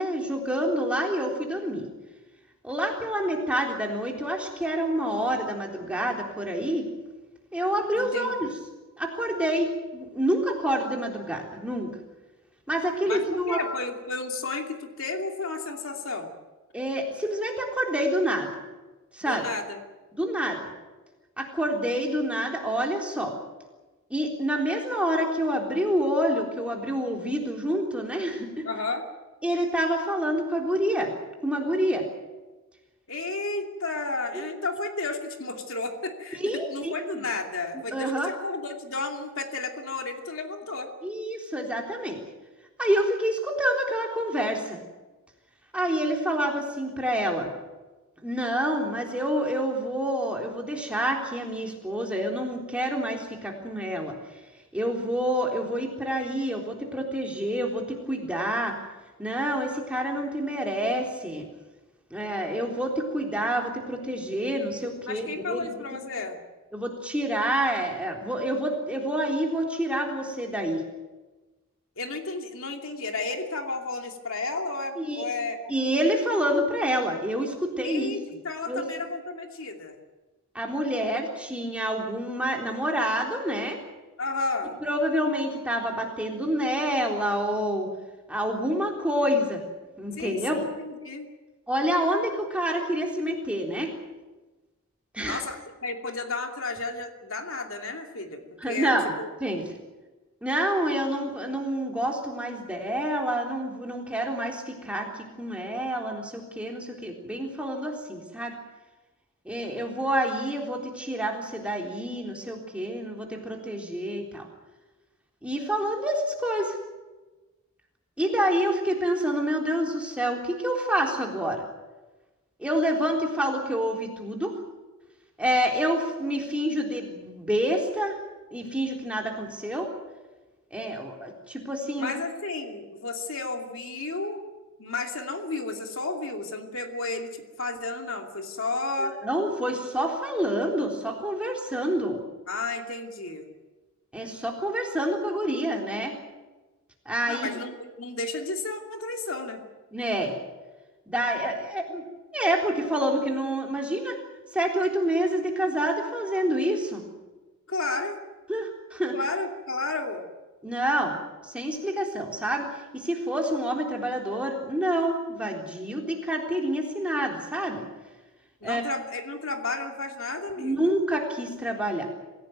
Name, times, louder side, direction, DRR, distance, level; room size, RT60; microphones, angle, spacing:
voice 1, 0.0-1.8 2.6-6.9 7.5-8.5 9.0-11.9 12.7-13.6 16.7-18.5 19.1-19.4 20.2-20.7 21.4-23.3 24.1-28.7 29.4-31.1 31.4-32.1 34.3-34.5 36.3-37.2 37.9-38.3 41.0-42.2 42.8-44.8 45.7-47.5 48.2-54.1 54.7-58.8 59.2-61.5 62.1-65.7 66.7-70.8 75.0-75.2 75.7-78.1 78.7-78.8 80.5-83.8 84.8-87.9 88.3-89.6 90.0-90.6 91.7-93.9 95.1-95.4 98.6-99.1 99.4-99.7 100.4-108.5 109.5-114.5 115.4-116.8 118.2-121.6 122.6-124.6 125.4-128.2 128.5-129.9 130.7-132.1 139.0-142.2 144.1-146.1 147.1-147.5 149.9-150.4 151.1-152.0 152.3-154.2 154.5-157.0 158.5-159.1 160.6-161.2 161.4-162.7 162.9-167.8 168.6-168.8 170.6-172.1, equal, 5° right, 0 dB, 3.8 m, -27 dB
voice 2, 7.9-8.5 13.1-16.3 19.2-19.8 28.6-29.1 33.1-40.9 65.1-66.4 72.0-75.7 77.8-80.0 84.2-84.8 90.2-91.3 95.2-99.3 132.0-134.4 134.8-139.2 142.5-143.5 147.3-149.6 157.7-158.2 159.1-160.3 168.6-170.8, left 3 dB, 70° left, 4 dB, 2.7 m, -32 dB
25.5 x 16.5 x 9.2 m, 1.2 s
head